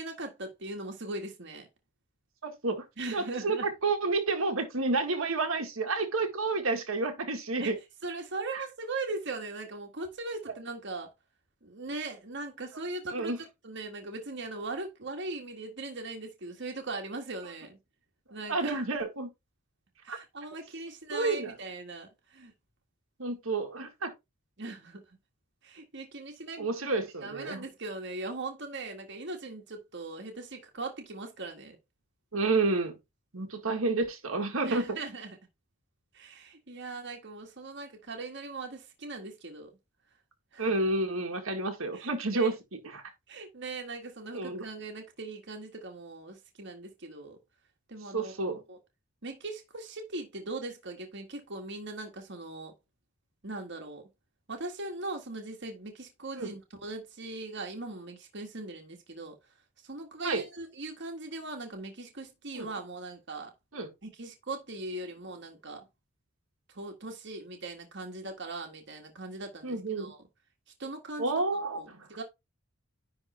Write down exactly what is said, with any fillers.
なかったっていうのもすごいですね。そうそう。私の格好を見ても別に何も言わないし、あ、行こう行こうみたいしか言わないし。それ、それもすごいですよね。なんかもうこっちの人ってなんか、ね、なんかそういうところちょっとね、なんか別にあの悪く、悪い意味で言ってるんじゃないんですけど、そういうところありますよね。なんか、あるある。あんま気にしないみたいな。本当。いや、気にしない面白いですよね。ダメなんですけどね。いや、ほんとね、なんか命にちょっと下手しい関わってきますからね。うん。本当大変でした。いやー、なんかもうそのなんか軽いノリも私好きなんですけど。うんうんうん、わかりますよ。私も好き。ねえ、なんかそんな深く考えなくていい感じとかも好きなんですけど、でもあそうその、メキシコシティってどうですか？逆に結構みんななんかその、なんだろう。私のその実際メキシコう。うん。人の友達が今もメキシコに住んでるんですけど、その子が言う、はい。言う感じではなんかメキシコシティうん。はもうなんかうん。メキシコっていうよりもなんかと、都市みたいな感じだからみたいな感じだったんですけうんうん。ど、人の感じとかもああ。違っ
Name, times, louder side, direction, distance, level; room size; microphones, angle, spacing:
voice 1, 0.0-1.7 3.0-3.7 7.6-7.7 8.0-11.1 11.6-13.3 13.6-17.8 18.3-18.8 20.0-22.5 24.6-25.0 25.6-26.7 27.2-31.8 34.6-35.4 36.1-39.7 40.5-40.7 41.9-42.5 43.3-47.4 47.9-48.8 49.2-52.7 53.4-54.1 54.5-59.4 59.8-63.5 64.0-65.9 66.7-70.2 70.8-71.3 71.8-72.2, right 2 dB, 55° right, 1.7 m, -40 dB
voice 2, 2.4-2.8 3.1-3.6 3.8-7.8 8.5-8.6 13.1-13.4 18.5-19.3 20.1-20.2 21.1-21.6 23.2-24.1 26.6-27.6 32.3-33.0 33.3-35.0 40.6-42.5 42.9-43.0 44.3-44.6 48.1-48.6 56.3-56.5 60.2-60.4 62.5-62.7 63.7-63.9 69.6-70.1 71.2-72.1, right 3 dB, 75° right, 1.8 m, -30 dB
10.5 x 3.8 x 4.4 m
head